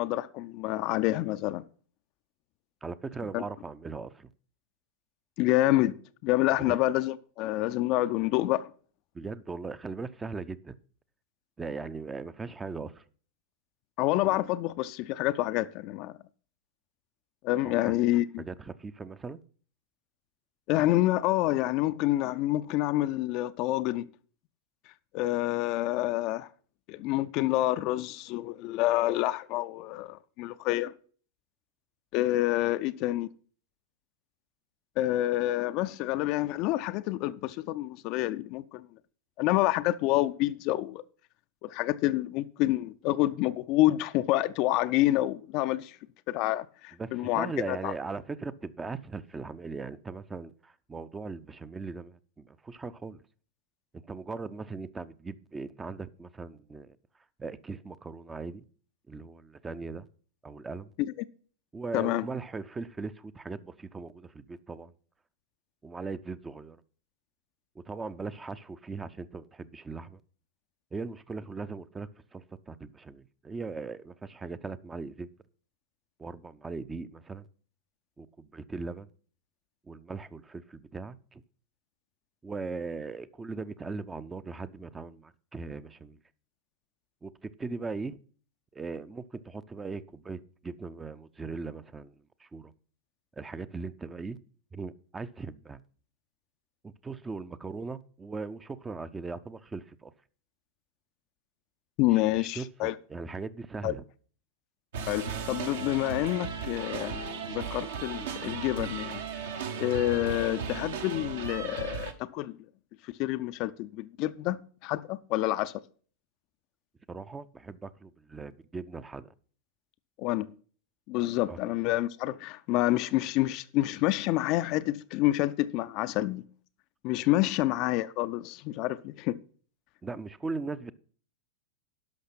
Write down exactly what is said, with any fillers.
اقدر احكم عليها مثلا. على فكرة أنا بعرف أعملها أصلا. جامد جامد. لا احنا بقى لازم آه لازم نقعد وندوق بقى. بجد والله خلي بالك سهلة جدا. ده يعني ما ما فيهاش حاجة أصلا. هو انا بعرف اطبخ بس في حاجات وحاجات يعني ما فاهم طب حاج- يعني. حاجات خفيفة مثلا. يعني ما- اه يعني ممكن ممكن اعمل طواجن. آه ممكن لا الرز واللحمة وملوخية. آه ايه تاني. آه بس غالبا يعني اللي هو الحاجات البسيطة المصرية دي ممكن. انما بقى حاجات واو بيتزا و- والحاجات اللي ممكن تاخد مجهود ووقت وعجينة و... لا ماليش في في الع- بس في سهلة المعجنات يعني، على عامة. فكرة بتبقى أسهل في العمل. يعني أنت مثلا موضوع البشاميل ده ما ما فيهوش حاجة خالص. أنت مجرد مثلا أنت بتجيب، أنت عندك مثلا آه، كيس مكرونة عادي اللي هو اللازانيا ده أو القلم، و- تمام. وملح فلفل أسود، حاجات بسيطة موجودة في البيت طبعا، ومعلقة زيت صغيرة. وطبعا بلاش حشو فيها عشان أنت ما بتحبش اللحمة. هي المشكله كلها زي ما قلت لك في الصلصه بتاعت البشاميل. هي آه، ما فيهاش حاجه، ثلاث معالق زبده واربع معالق دقيق مثلا، وكوبايتين لبن، والملح والفلفل بتاعك، وكل ده بيتقلب على النار لحد ما يتعمل معاك آه، بشاميل. وبتبتدي بقى ايه، آه، ممكن تحط بقى ايه كوبايه جبنه موتزاريلا مثلا مبشوره، الحاجات اللي انت بقى ايه عايز تحبها. وبتسلق المكرونه و- وشكرا على كده، يعتبر خلصت اصلا. مش ماشي قصه حلو. يعني، الحاجات دي سهله. حلو حلو. طب بما انك آه، ذكرت ال- الجبن يعني آه، تحب ال- تاكل الفطير المشلتت بالجبنة الحادقة ولا العسل؟ بصراحة بحب أكله بال- بالجبنة الحادقة. وانا بالظبط اه. انا م- مش عارف. ما مش مش مش مش ماشيه معايا حته الفطير المشلتت مع عسل دي. مش ماشيه معايا خالص مش عارف ليه. لا مش كل الناس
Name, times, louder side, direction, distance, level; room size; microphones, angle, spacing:
voice 1, 0.0-1.6 3.3-3.4 5.4-6.0 6.2-8.7 14.0-16.1 17.4-18.4 20.7-24.1 25.1-26.5 26.9-30.9 32.1-33.3 35.0-38.9 39.4-41.0 41.6-46.0 46.3-47.9 61.0-61.1 61.9-62.3 102.0-102.9 103.8-103.9 105.1-109.2 109.8-112.6 113.2-115.7 120.2-120.5 121.1-126.4 127.0-129.4, left 16 dB, 40° left, 0.4 m, -28 dB
voice 2, 2.8-4.3 6.5-6.8 9.1-10.7 11.6-13.0 17.6-17.9 18.4-19.4 46.9-53.2 54.0-57.0 57.4-58.6 59.1-60.1 60.4-60.9 61.7-64.9 65.8-66.8 67.8-70.2 70.9-75.3 76.2-77.5 78.2-79.1 79.9-81.4 82.4-86.2 87.2-88.2 88.7-92.1 92.4-92.7 93.4-94.4 94.7-95.8 96.8-100.1 102.0-104.0 117.1-119.3 121.5-121.6 130.0-130.9, right 4 dB, 15° right, 0.6 m, -39 dB
sound 1, 104.9-112.1, right 6 dB, 60° right, 1.2 m, -36 dB
12.0 x 5.8 x 5.7 m
figure-of-eight pair, 90°, 0 cm